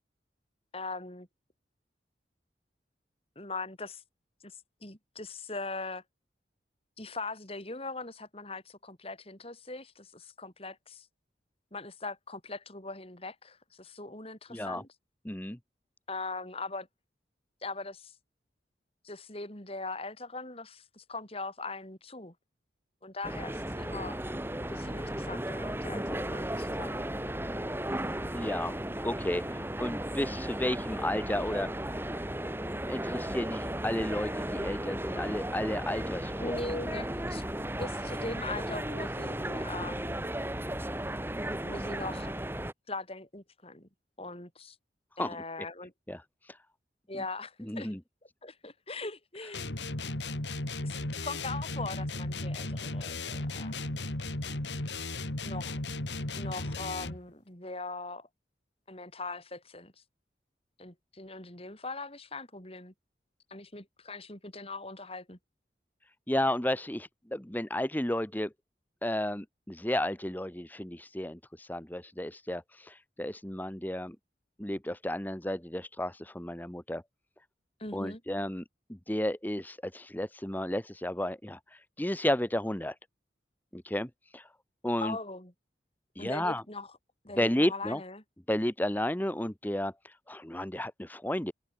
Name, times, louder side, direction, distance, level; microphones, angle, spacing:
voice 1, 0.7-1.3 3.3-4.0 4.4-6.0 7.0-11.1 11.7-14.9 16.1-16.9 17.6-18.1 19.0-22.3 23.0-24.2 24.6-27.0 36.4-37.4 37.8-40.4 41.6-42.3 42.9-43.9 44.2-44.7 45.2-45.9 47.1-47.9 48.4-49.7 50.8-54.0 55.4-55.8 56.3-58.3 58.9-59.9 60.8-62.9 63.5-65.4 77.8-78.2 85.0-85.5 86.2-86.9 87.2-88.2, left 3 dB, 35° left, 6.8 m, -41 dB
voice 2, 14.5-14.8 15.2-15.6 28.3-28.8 29.0-31.7 32.6-36.5 36.9-37.0 45.2-45.4 46.1-46.6 47.7-48.0 66.3-68.5 69.0-74.2 74.6-77.0 77.9-78.6 79.1-82.9 83.7-84.5 84.8-85.2 86.1-86.6 87.4-88.0 88.5-91.5, left 1 dB, 10° left, 1.2 m, -33 dB
sound 1, 23.2-42.7, right 1 dB, 15° right, 3.9 m, -35 dB
sound 2, 49.5-57.3, left 2 dB, 85° left, 3.3 m, -35 dB
head